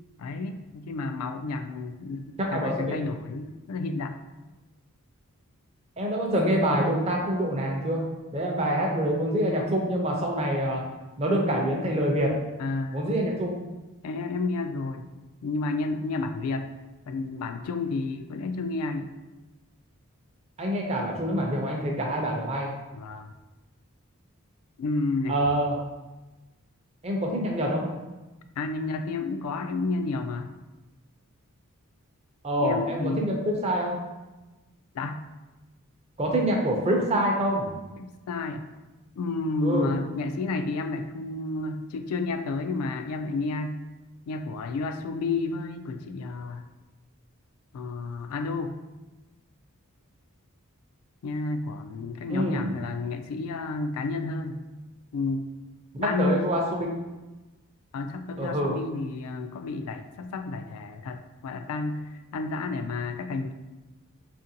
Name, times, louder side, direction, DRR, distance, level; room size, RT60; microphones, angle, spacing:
voice 1, 0.2-4.2 12.6-13.0 14.0-15.1 15.4-16.7 17.1-19.1 21.9-22.0 22.9-23.3 24.8-25.4 28.6-30.5 32.6-33.4 34.9-35.2 38.0-38.7 39.2-43.8 44.3-46.7 47.7-48.7 51.2-54.6 55.1-55.5 56.0-56.4 57.9-63.5, left 3 dB, 80° left, 9 dB, 0.3 m, -31 dB
voice 2, 2.4-3.0 6.0-8.0 8.3-10.8 11.2-12.3 12.9-13.6 20.6-22.7 25.3-25.8 27.0-27.9 32.4-34.0 36.2-37.7 39.6-39.9 52.3-52.7 56.0-56.9 58.4-58.8, right 1 dB, 30° right, 0 dB, 0.5 m, -26 dB
4.4 x 2.5 x 2.7 m, 1.1 s
head